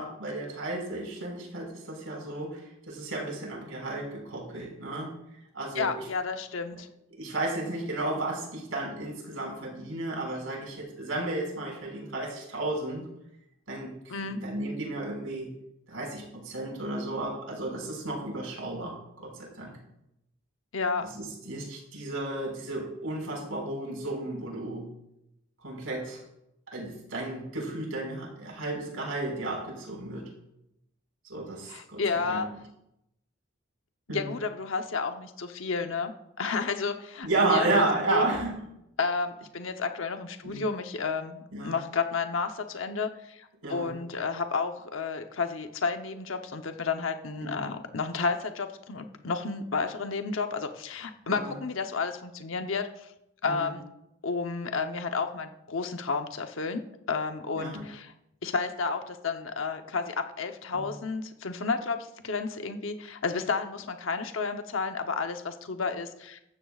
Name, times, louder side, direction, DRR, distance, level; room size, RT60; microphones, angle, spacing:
voice 1, 0.0-5.1 5.5-6.1 7.2-13.0 13.7-15.5 15.9-19.8 21.0-24.9 25.6-26.2 26.7-30.3 31.2-32.5 34.1-34.4 37.2-38.6 40.4-40.6 41.5-41.8 43.6-43.9 47.4-47.6 51.3-51.6 53.4-53.7 57.5-57.9 60.7-60.9, right 2 dB, 85° right, -1 dB, 5.2 m, -33 dB
voice 2, 5.7-6.9 14.1-14.4 20.7-21.1 31.7-32.5 34.1-36.1 36.4-37.7 38.1-38.3 39.0-53.1 53.4-53.8 54.2-56.8 57.1-58.1 58.4-66.4, left 4 dB, 80° left, 6 dB, 0.9 m, -31 dB
15.0 x 13.0 x 2.4 m, 0.83 s
head